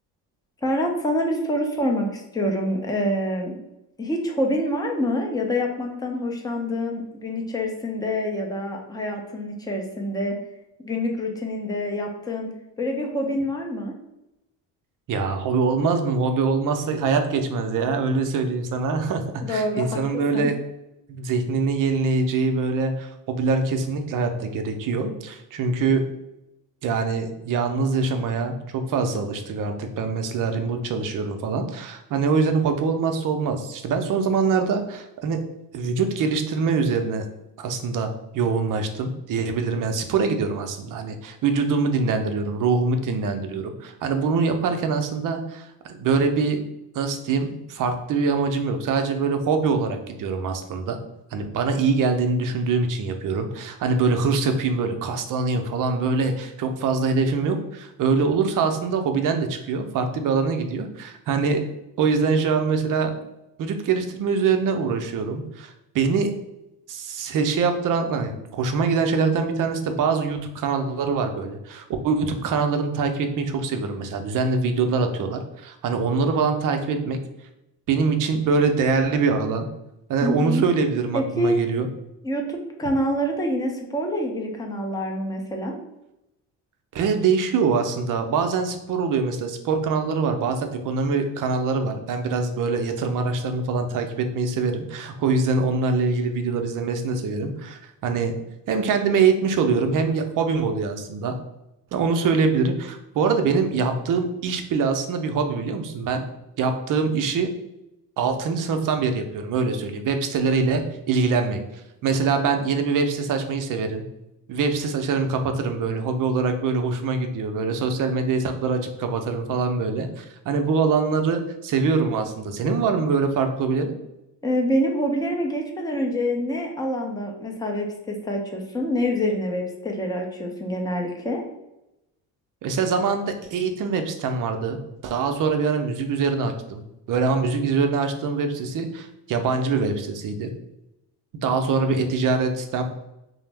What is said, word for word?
Ferhat, sana bir soru sormak istiyorum. Ee, hiç hobin var mı? Ya da yapmaktan hoşlandığın gün içerisinde ya da hayatının içerisinde, günlük rutininde yaptığın böyle bir hobin var mı? Ya hobi olmaz mı? Hobi olmazsa hayat geçmez ya. Öyle söyleyeyim sana. Doğru, İnsanın haklısın. böyle zihnini yenileyeceği böyle hobiler kesinlikle hayatta gerekiyor. Çünkü yani yalnız yaşamaya çok fazla alıştık artık. Ben mesela remote çalışıyorum falan. Hani o yüzden hobi olmazsa olmaz. İşte ben son zamanlarda hani vücut geliştirme üzerine aslında yoğunlaştım diyebilirim. Yani spora gidiyorum aslında. Hani vücudumu dinlendiriyorum, ruhumu dinlendiriyorum. Hani bunu yaparken aslında böyle bir nasıl diyeyim farklı bir amacım yok. Sadece böyle hobi olarak gidiyorum aslında. Hani bana iyi geldiğini düşündüğüm için yapıyorum. Hani böyle hırs yapayım, böyle kaslanayım falan, böyle çok fazla hedefim yok. Öyle olursa aslında hobiden de çıkıyor. Farklı bir alana gidiyor. Hani o yüzden şu an mesela vücut geliştirme üzerine uğraşıyorum. Beni se- şey yaptıran, hani hoşuma giden şeylerden bir tanesi de bazı YouTube kanalları var böyle. O YouTube kanallarını takip etmeyi çok seviyorum mesela. Düzenli videolar atıyorlar. Hani onları falan takip etmek benim için böyle değerli bir alan. Hı Hani onu hı. söyleyebilirim, aklıma Peki geliyor. YouTube kanalları da yine sporla ilgili kanallar mı mesela? Ve değişiyor o aslında. Bazen spor oluyor mesela. Spor kanalları var. Bazen ekonomi kanalları var. Ben biraz böyle yatırım araçlarını falan takip etmeyi severim. O yüzden onlarla ilgili videolar izlemesini de severim. Hani hem kendime eğitmiş oluyorum hem ya- hobim oluyor aslında. Onu söyleyebilirim. Bu arada benim yaptığım iş bile aslında bir hobi, biliyor musun? Ben yaptığım işi altıncı sınıftan beri yapıyorum, öyle söyleyeyim. Web siteleriyle ilgilenmek. Mesela ben yeni bir web sitesi açmayı severim. Web sitesi açarım, kapatırım böyle. Hobi olarak böyle hoşuma gidiyor. Böyle sosyal medya hesapları açıp kapatırım falan böyle. Hani bu alanları seviyorum aslında. Senin var mı böyle farklı hobilerin? Ee, benim hobilerime geçmeden önce ne alanda mesela web sitesi açıyorsun? Ne üzerine web siteleri açıyorsun genellikle? Mesela zamanında eğitim web sitem vardı. Daha sonra bir ara müzik üzerine açtım. Böyle ama müzik üzerine açtığım web sitesi yabancı bir web sitesiydi. Daha sonra bir e-ticaret sitem.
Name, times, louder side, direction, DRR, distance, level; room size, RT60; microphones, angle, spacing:
voice 1, 0.6-3.5 4.0-10.4 10.8-12.5 12.8-13.9 19.4-20.5 80.2-80.7 81.1-81.6 82.2-85.8 124.4-131.4, equal, 10° left, 1 dB, 0.5 m, -26 dB
voice 2, 15.1-19.2 19.5-20.6 21.1-26.0 26.8-35.4 35.7-37.3 37.6-38.1 38.3-46.6 46.9-51.0 51.3-61.7 62.0-63.1 63.6-66.3 66.9-77.2 77.9-79.7 80.1-81.9 86.9-98.3 98.7-101.4 101.9-106.2 106.6-107.5 108.2-110.8 111.1-111.6 112.0-114.0 114.5-123.9 132.6-134.8 135.0-136.8 137.1-140.5 141.4-142.8, right 4 dB, 45° right, 6 dB, 0.5 m, -24 dB
2.6 x 2.0 x 3.2 m, 0.90 s
supercardioid pair, 80°, 46 cm